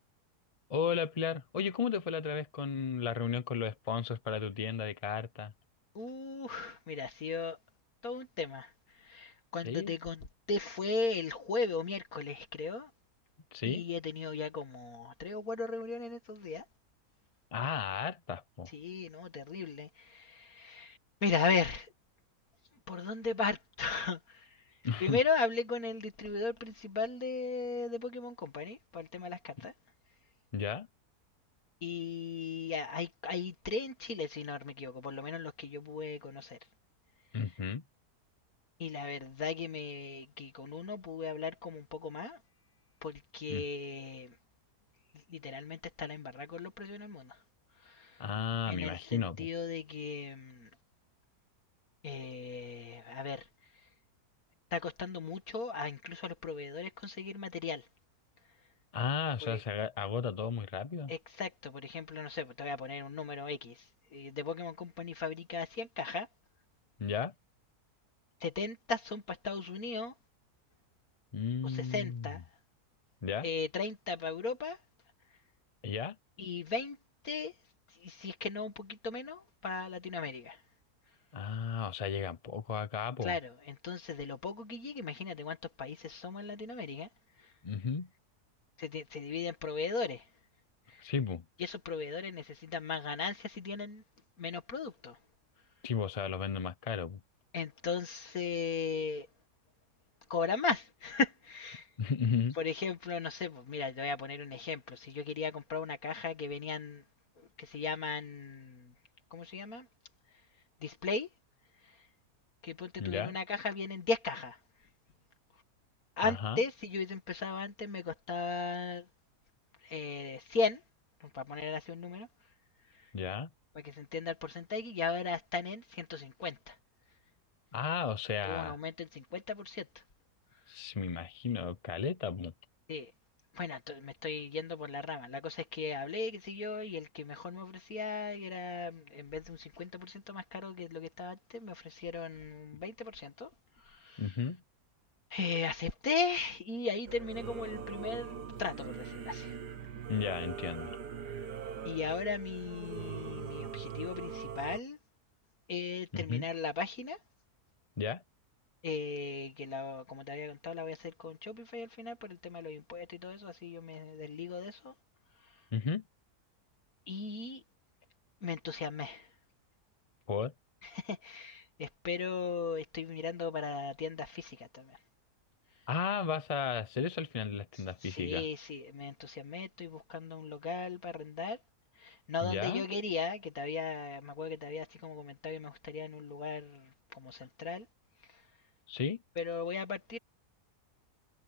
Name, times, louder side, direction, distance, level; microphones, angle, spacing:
voice 1, 0.7-5.5 9.6-10.0 13.5-13.8 17.5-18.7 24.8-25.2 30.5-30.9 37.3-37.8 43.5-43.6 48.2-49.5 58.9-61.1 67.0-67.3 71.3-72.2 73.2-73.5 75.8-76.2 81.3-83.3 87.6-88.1 91.0-91.4 95.8-97.2 102.0-102.6 113.0-113.3 116.2-116.6 123.1-123.5 127.7-128.8 130.7-132.5 144.2-144.6 150.1-151.0 156.1-156.4 158.0-158.2 165.7-166.0 170.3-170.5 175.9-178.4 182.4-182.8 188.9-189.2, left 7 dB, 40° left, 0.5 m, -34 dB
voice 2, 5.9-7.6 8.0-12.9 13.7-16.6 18.7-21.9 22.9-24.6 25.0-29.7 31.8-36.6 38.8-42.4 43.0-44.4 45.1-47.4 47.8-48.3 48.7-50.7 52.0-53.5 54.7-57.9 59.4-59.6 61.1-66.3 68.4-70.1 71.6-72.4 73.4-74.8 76.4-77.0 77.2-77.5 77.9-80.6 83.2-87.1 87.4-87.5 88.8-90.3 90.9-91.1 91.6-94.0 94.4-95.2 97.5-99.3 100.3-101.9 102.5-107.0 107.4-108.9 109.3-109.9 110.8-111.3 111.8-112.0 112.6-114.6 116.2-119.1 119.8-120.8 121.2-122.3 122.9-123.1 123.7-126.8 128.4-130.0 132.9-133.1 133.5-143.5 143.8-144.4 145.3-149.6 151.8-155.0 155.7-157.2 158.8-164.9 167.1-167.6 168.4-169.3 170.8-175.0 177.7-181.6 182.0-187.9 188.3-188.4 189.4-190.2, left 5 dB, 60° left, 2.4 m, -37 dB
Singing / Musical instrument, 147.1-154.8, right 7 dB, 85° right, 2.0 m, -42 dB
omnidirectional pair, 1.7 m